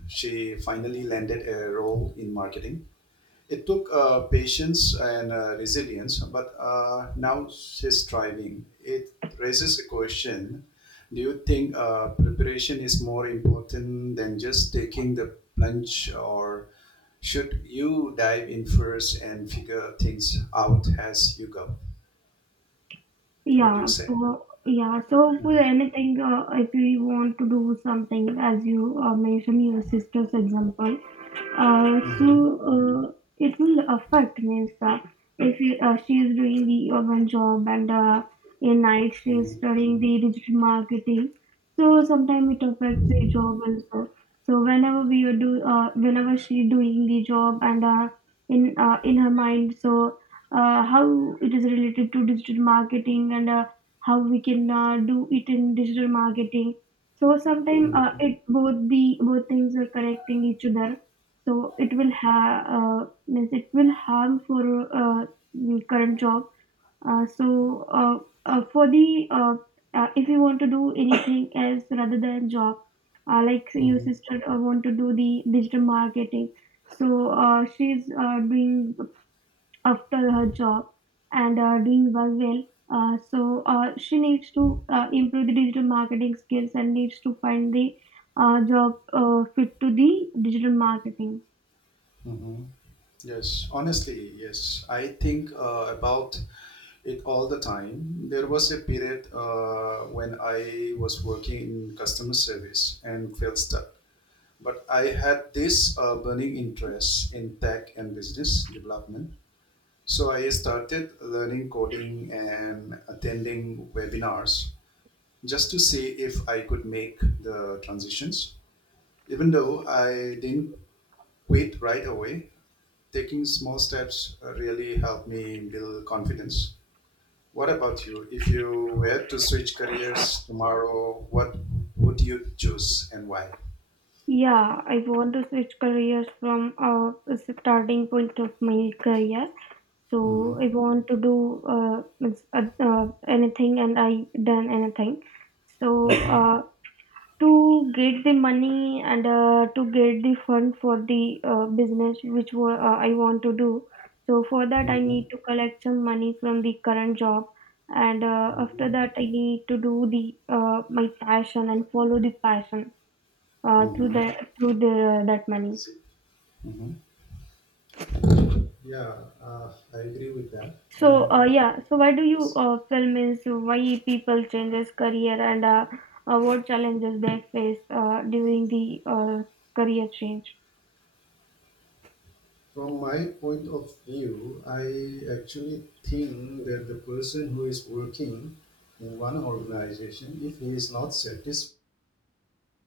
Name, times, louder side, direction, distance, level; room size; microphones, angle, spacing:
voice 1, 0.1-2.8 3.5-9.0 9.3-10.6 10.9-15.3 15.6-16.6 17.2-21.7 23.6-24.0 25.4-25.6 32.0-32.4 39.3-39.6 42.9-43.4 57.7-58.0 60.1-60.3 73.8-74.1 84.6-84.7 92.2-92.7 93.2-103.8 104.6-109.2 110.1-114.7 115.4-118.5 119.3-120.7 121.5-122.4 123.1-126.7 127.5-133.5 140.2-140.6 146.0-146.4 154.8-155.2 158.5-158.9 163.8-164.2 165.8-165.9 166.6-166.9 167.3-167.4 168.1-170.7 171.0-171.3 182.7-185.8 186.0-188.5 189.0-191.7, equal, 30° left, 3.0 m, -27 dB
voice 2, 23.5-24.4 24.7-33.1 33.4-35.0 35.4-38.2 38.6-41.3 41.8-44.1 44.5-48.1 48.5-50.1 50.5-53.7 54.0-56.7 57.2-61.0 61.5-65.3 65.5-66.4 67.0-69.6 69.9-72.8 73.3-76.5 77.0-79.1 79.8-80.8 81.3-82.6 82.9-87.9 88.4-91.4 111.9-112.0 128.4-128.5 129.8-130.3 134.3-137.4 137.6-139.7 140.1-145.2 145.8-146.6 147.1-157.4 157.9-162.9 163.6-165.8 168.0-168.2 170.9-179.4 179.8-180.4, right 4 dB, 35° right, 0.5 m, -22 dB
10.5 x 4.3 x 6.0 m
head